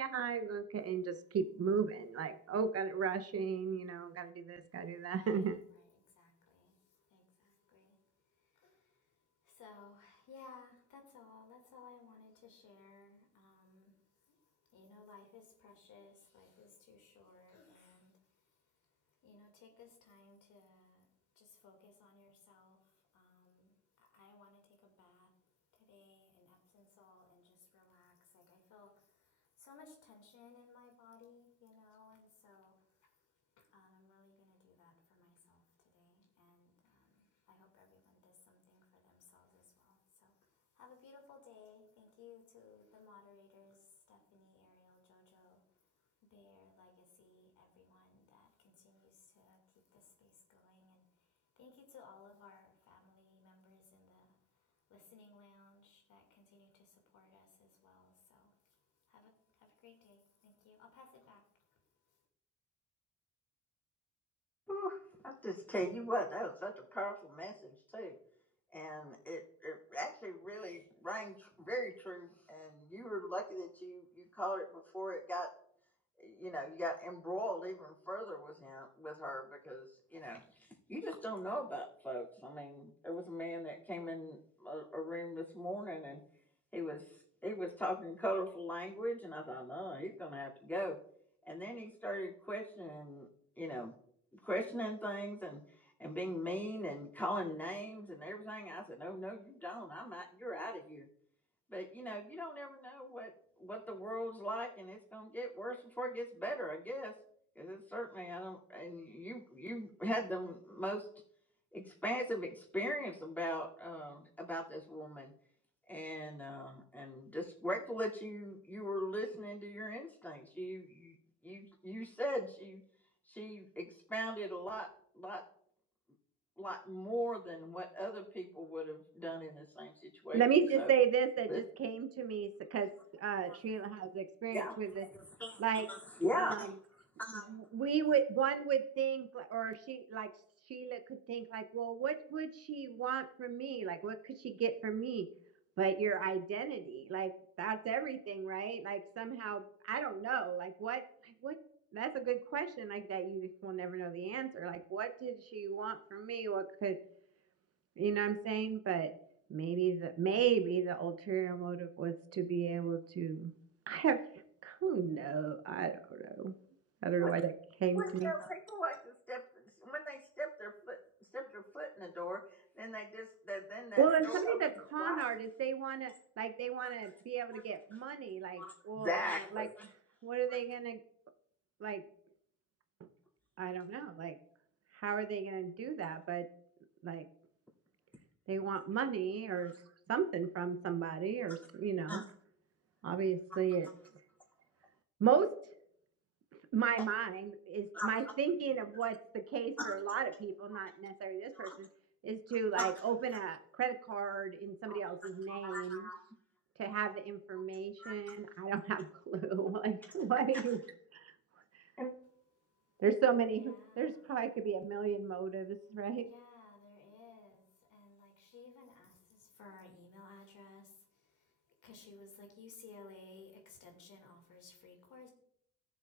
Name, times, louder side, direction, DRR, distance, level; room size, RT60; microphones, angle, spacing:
voice 1, 0.0-5.6 130.3-132.9 133.2-135.0 135.6-135.9 136.4-136.7 137.7-140.3 140.7-145.3 145.8-147.3 147.6-151.6 151.9-157.0 158.0-159.1 159.5-163.5 163.9-164.2 164.6-166.5 167.0-167.5 167.8-168.3 174.0-179.2 179.5-179.7 180.2-181.0 181.8-182.0 183.6-184.4 184.9-186.4 187.0-187.3 188.5-189.7 190.1-192.2 193.0-193.9 195.2-195.5 196.7-201.9 202.2-206.1 206.8-210.8 211.1-211.3 213.0-216.3, right 7 dB, 50° right, 10 dB, 0.7 m, -35 dB
voice 2, 4.8-8.0 8.3-9.2 9.4-18.5 19.2-21.1 21.4-25.4 25.7-33.2 33.6-45.6 46.3-58.8 59.1-61.8 213.4-214.3 216.2-221.6 221.8-225.3, left 4 dB, 80° left, 3 dB, 2.2 m, -60 dB
voice 3, 64.7-68.1 68.7-75.5 76.2-86.2 86.7-91.0 91.4-93.3 93.6-93.9 94.4-101.1 101.7-103.3 103.6-107.1 107.6-111.1 111.7-115.3 115.9-121.2 121.4-122.8 123.3-124.9 125.1-125.4 126.6-130.4 130.8-130.9 131.5-131.6 133.5-133.6 134.5-136.8 137.2-137.6 167.2-167.3 167.9-171.0 171.3-174.6 175.0-175.3 176.8-176.9 177.5-177.6 178.6-179.9 189.5-189.7 191.5-191.6 192.1-192.2 193.5-193.6 197.9-198.1 199.8-199.9 201.5-201.8 202.8-203.1 203.3-203.4 204.9-206.2 208.0-208.1 210.5-210.6 212.0-212.1, equal, 5° left, -2 dB, 2.4 m, -41 dB
16.0 x 7.3 x 2.4 m, 0.66 s
cardioid pair, 90°, 30 cm